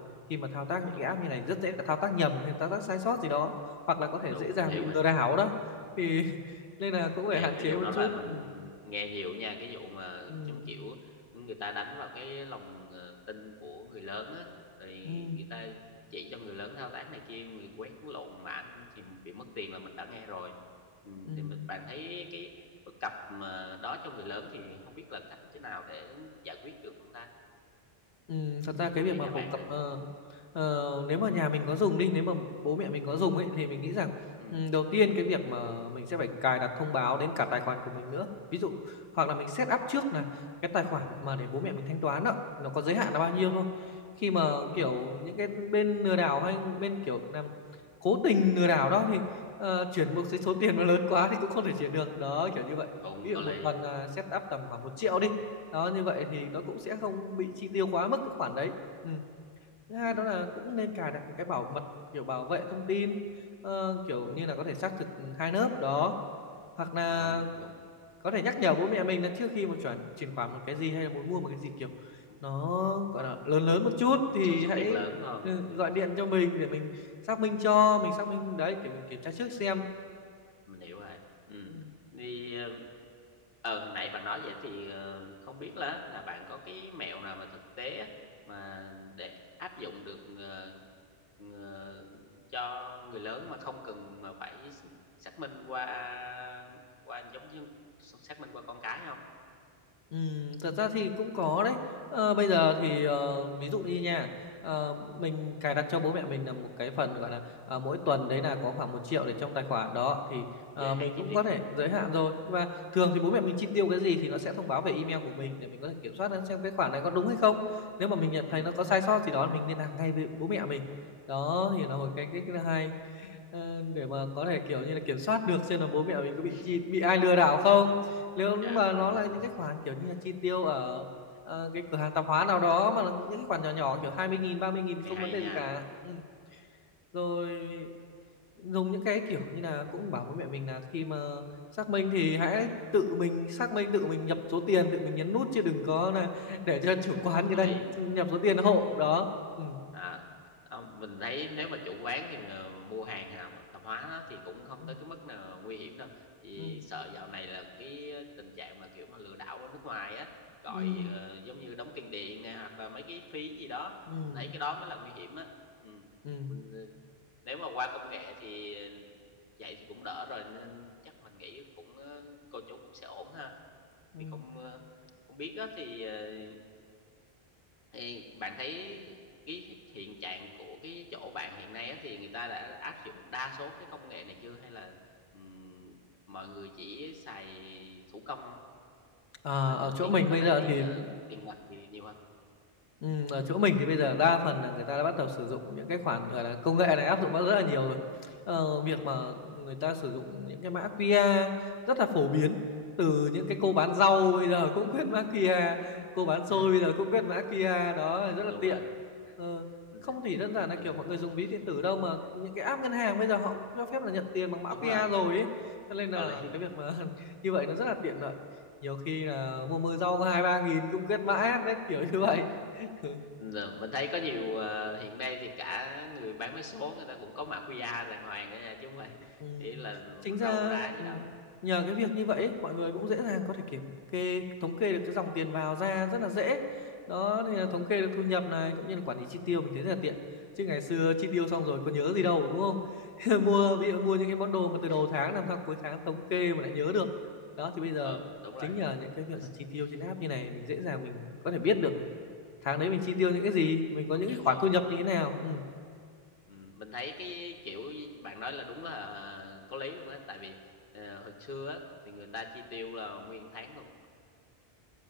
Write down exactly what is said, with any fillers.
khi mà thao tác những cái app như này rất dễ là thao tác nhầm hay thao tác sai sót gì đó, hoặc là có thể dễ Đúng, mình dàng bị hiểu lừa đảo đó. Thì nên là cũng phải Nghe hạn cái chế vụ một đó chút. là mình Ừm. nghe nhiều nha, cái vụ mà giống Ừm. kiểu người ta đánh vào cái lòng ờ, tin của người lớn á, rồi người ta Ừm. chỉ cho người lớn thao tác này kia, người quét lộn mã thì bị mất tiền là mình đã nghe rồi. Ừm, thì mình bạn Ừm. thấy cái bất cập mà đó cho người lớn thì không biết là cách thế nào để giải quyết được không ta? Ừm, thật ra cái Có việc gì mà theo phổ bạn cập, được? ờ, ờ, nếu mà nhà mình có dùng đi, nếu mà bố mẹ mình có dùng ấy, thì mình nghĩ rằng, Ừm, ừm, đầu tiên cái việc mà mình sẽ phải cài đặt thông báo đến cả tài khoản của mình nữa. Ví dụ hoặc là mình set up trước nà cái tài khoản mà để bố mẹ mình thanh toán á, nó có giới hạn là bao nhiêu thôi. Khi mà, kiểu, những cái bên lừa đảo hay bên, kiểu, nàm cố tình lừa đảo đó thì, ờ, chuyển một cái số tiền nó lớn quá thì cũng không thể chuyển được. Đó, kiểu như vậy. Ví cũng dụ có một lý. tuần, à, set up tầm khoảng một triệu đi, đó, như vậy thì nó cũng sẽ không bị chi tiêu quá mức cái khoản đấy. Ừm. Thứ hai đó là cũng nên cài đặt một cái bảo mật, kiểu, bảo vệ thông tin, ơ, kiểu như là, có thể xác thực, ừm, hai nớp, đó. Hoặc nà Đúng, đúng. có thể nhắc nhở bố mẹ mình nà trước khi mà chuyển chuyển khoản một cái gì hay là muốn mua một cái gì, kiểu, nó, gọi là, lớn lớn một chút Số thì số tiền hãy, lớn, phải hông? ừ, gọi điện cho mình để mình xác minh cho, mình xác minh đấy, để mình kiểm tra trước xem. Mình hiểu rồi. Ừm, Ừm. thì, ờ, ờ, hồi nãy bạn nói vậy thì, ờ, không biết là là bạn có cái mẹo nào mà thực tế á, mà để áp dụng được, ờ, ờ, cho người lớn mà không cần mà phải x xác minh qua qua giống như x xác minh qua con cái hông? Ừm, thật ra thì cũng có đấy. Ơ, bây giờ thì, ờ, ví dụ đi nha, ờ, mình cài đặt cho bố mẹ mình nà một cái phần, gọi là, à, mỗi tuần đấy nà có khoảng một triệu để trong tài khoản, đó, thì, Giới ờ, hạn mình chi cũng có thể giới hạn rồi. Và thường thì bố mẹ mình chi tiêu cái gì thì nó sẽ thông báo về email của mình để mình có thể kiểm soát, ơ, xem cái khoản này có đúng hay không. Nếu mà mình nhận thấy nó có sai sót gì đó mình liên lạc ngay với bố mẹ mình. Đó, thì nó một cái cách rất hay, ơ, để mà có thể, kiểu như là, kiểm soát được xem là bố mẹ mình có bị chi bị ai lừa đảo không. Nếu Dạ, mà nó là những cái khoản, kiểu như là, chi tiêu ở, ờ, cái cửa hàng tạp hóa nào đó mà là những cái khoản nhỏ nhỏ, kiểu, hai mươi nghìn, ba mươi nghìn thì nghe không vấn hay đề gì nha. cả. Ừm. Rồi dùng những cái, kiểu như nà, cũng bảo bố mẹ mình nà khi mà xác minh thì hãy tự mình xác minh, tự mình nhập số tiền, tự mình nhấn nút chứ đừng có nà để cho chủ quán người Có ta lý. ch nhập số tiền hộ, đó. Ừm. À, hông, mình thấy nếu mà chủ quán thì, ờ, mua hàng hàng tạp hóa á thì cũng không tới Ừm. cái mức nào nguy hiểm đâu. Vì Ừm. sợ dạo này là cái tình trạng mà, kiểu mà, lừa đảo ở nước ngoài á, gọi, Ừm. ờ, giống như đóng tiền điện nè, hoặc là mấy cái phí gì đó, mình thấy cái Ừm. đó mới là nguy hiểm á. Ừm, Ừm. ừm, nếu mà qua công nghệ thì, ờ, vậy thì cũng đỡ rồi, nên chắc mình nghĩ cũng, ơ, cô chú cũng sẽ ổn ha. Thì Ừm. không, ơ, không biết á thì, ờ thì bạn thấy cái hiện trạng của cái chỗ bạn hiện nay á, thì người ta đã áp dụng đa số cái công nghệ này chưa? Hay là, ừm, mọi người chỉ xài thủ công? Ờ, ở Ờ, chỗ tiền mình bây lấy giờ tiền, thì ờ, tiền mặt thì nhiều hơn. Ừm, ở chỗ mình thì bây giờ đa phần nà người ta đã bắt đầu sử dụng những cái khoản, gọi là, công nghệ này áp dụng nó rất là nhiều rồi. Ờ, việc mà người ta sử dụng những cái mã Q-R rất là phổ biến, từ những cái cô bán rau bây giờ cũng quét mã Q-R, cô bán xôi bây giờ cũng quét mã Q-R, đó, rất là Đúng tiện. rồi. Ờ, Mình không chỉ đơn giản nà, kiểu, mọi người mình dùng ví điện tử đâu, mà những cái app ngân hàng bây giờ họ cũng cho phép là nhận tiền bằng mã Đúng rồi. Q-R rồi ấy. Cho nên Có nà lý. cái việc mà như vậy nó rất là tiện lợi. Nhiều khi là mua mớ rau có hai ba nghìn cũng quét mã đấy, kiểu như vậy. Rồi, mình thấy có nhiều, ờ, hiện nay thì cả người bán vé số người ta cũng có mã Q-R đàng hoàng nữa nha, chứ hông phải ý Ừm, là chính râu ra, rá gì đâu. ừm, nhờ cái việc như vậy ấy, mọi người cũng dễ dàng có thể kiểm kê, thống kê được cái dòng tiền vào ra rất là dễ. Đó, thì là thống kê được thu nhập này, cũng như là quản lý chi tiêu mình thấy rất là tiện. Chứ ngày xưa chi tiêu xong rồi có nhớ gì đâu, đúng không? Mua ví dụ mua những cái món đồ mà từ đầu tháng làm sao cuối tháng thống kê mà lại nhớ được. Đó, thì bây giờ Ừ, đúng rồi. chính nhờ những cái việc là chi tiêu trên app như này mình dễ dàng mình có thể biết được tháng đấy mình chi tiêu những cái gì, mình có những cái Nhiều khoản thu hơn. nhập như thế nào. Ừm. Ừm, mình thấy cái, kiểu, bạn nói là đúng là có lý luôn á, tại vì, ờ, hồi xưa á thì người ta chi tiêu là nguyên tháng luôn.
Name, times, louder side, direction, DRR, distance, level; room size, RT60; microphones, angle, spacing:
voice 1, 0.3-3.5 3.9-5.5 6.0-8.4 10.3-10.7 15.0-15.4 21.2-21.7 28.3-29.4 29.7-30.1 30.5-34.1 34.5-43.7 44.2-47.5 48.0-49.2 49.6-52.9 53.2-55.3 55.7-58.7 59.0-59.2 59.9-61.8 62.1-63.2 63.6-66.2 66.8-67.5 68.2-71.9 72.4-75.0 75.4-79.8 81.7-81.9 100.1-101.8 102.1-104.3 104.6-107.4 107.7-110.4 110.8-117.6 118.0-120.8 121.3-131.1 131.5-136.2 137.1-137.9 138.6-141.4 141.8-149.3 149.6-149.8 154.8-154.9 156.5-156.8 160.7-161.2 164.1-164.4 166.2-166.6 174.1-174.4 189.4-191.1 193.0-201.5 201.9-202.6 203.0-208.8 209.4-209.7 210.0-215.5 215.9-218.3 218.8-223.2 229.4-229.8 230.2-231.2 231.6-236.6 237.1-240.1 240.6-247.1 247.6-248.2 248.6-249.4 249.7-252.0 252.6-255.7, left 5 dB, 85° left, 7 dB, 1.1 m, -30 dB
voice 2, 4.3-5.0 7.0-14.5 14.8-15.8 16.1-20.5 21.0-22.5 23.0-25.2 25.5-27.3 28.8-29.7 34.4-34.6 44.7-44.9 53.0-53.8 60.0-60.2 67.1-67.8 72.3-72.4 74.5-75.8 80.7-81.2 81.5-81.7 82.1-82.9 83.6-88.1 88.5-90.8 91.4-94.8 95.2-97.7 98.0-99.2 110.8-111.4 118.4-118.7 126.5-127.3 128.6-129.3 130.0-130.1 133.9-134.3 135.0-135.7 147.1-147.8 149.9-150.3 150.7-160.3 160.6-164.0 164.2-165.5 165.8-166.0 166.5-167.0 167.4-169.1 169.6-173.5 174.3-174.8 175.3-176.6 177.9-179.2 179.5-184.9 185.3-186.0 186.3-188.6 189.7-191.0 191.3-192.2 198.9-199.1 206.5-206.7 208.4-208.9 209.3-209.4 209.9-210.1 210.8-211.2 214.7-215.1 216.1-216.6 222.2-222.3 223.4-231.3 237.5-237.8 243.5-243.6 244.9-245.0 248.0-248.8 249.3-249.9 253.2-253.5 254.1-254.6 256.5-260.6 260.9-264.1, left 4 dB, 60° left, 4 dB, 1.2 m, -41 dB
13.0 x 7.4 x 8.9 m, 2.2 s
omnidirectional pair, 1.0 m